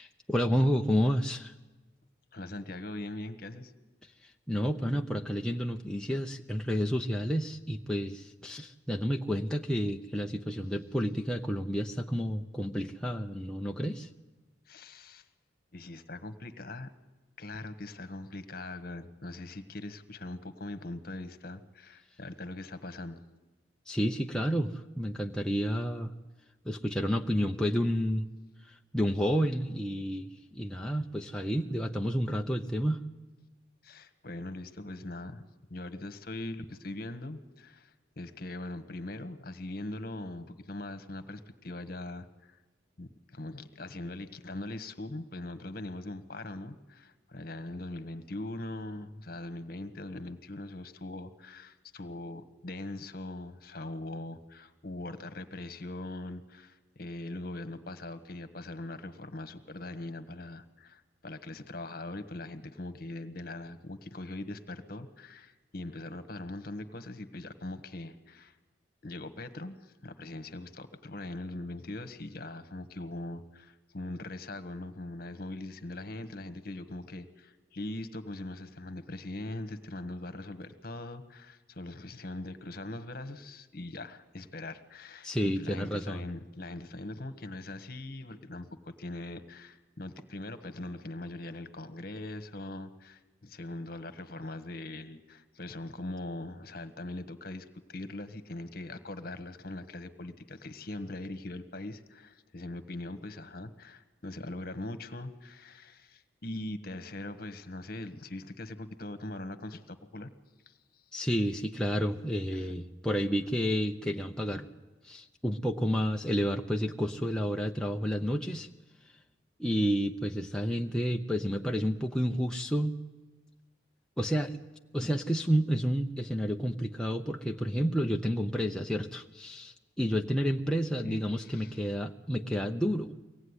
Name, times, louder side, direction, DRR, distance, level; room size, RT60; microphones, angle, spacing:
voice 1, 0.0-1.5 4.2-14.1 23.9-26.1 26.6-28.3 28.7-33.0 85.2-86.2 111.1-114.7 115.0-118.7 119.6-122.9 124.2-124.6 124.9-133.2, equal, 5° left, 1 dB, 0.7 m, -30 dB
voice 2, 2.3-3.7 14.7-15.3 15.7-16.9 17.4-23.2 33.8-35.4 35.7-42.6 43.0-68.6 69.0-110.3 110.7-111.0 112.5-112.7 131.0-131.8, left 2 dB, 50° left, 10 dB, 1.4 m, -41 dB
24.0 x 18.0 x 9.8 m, 1.2 s
head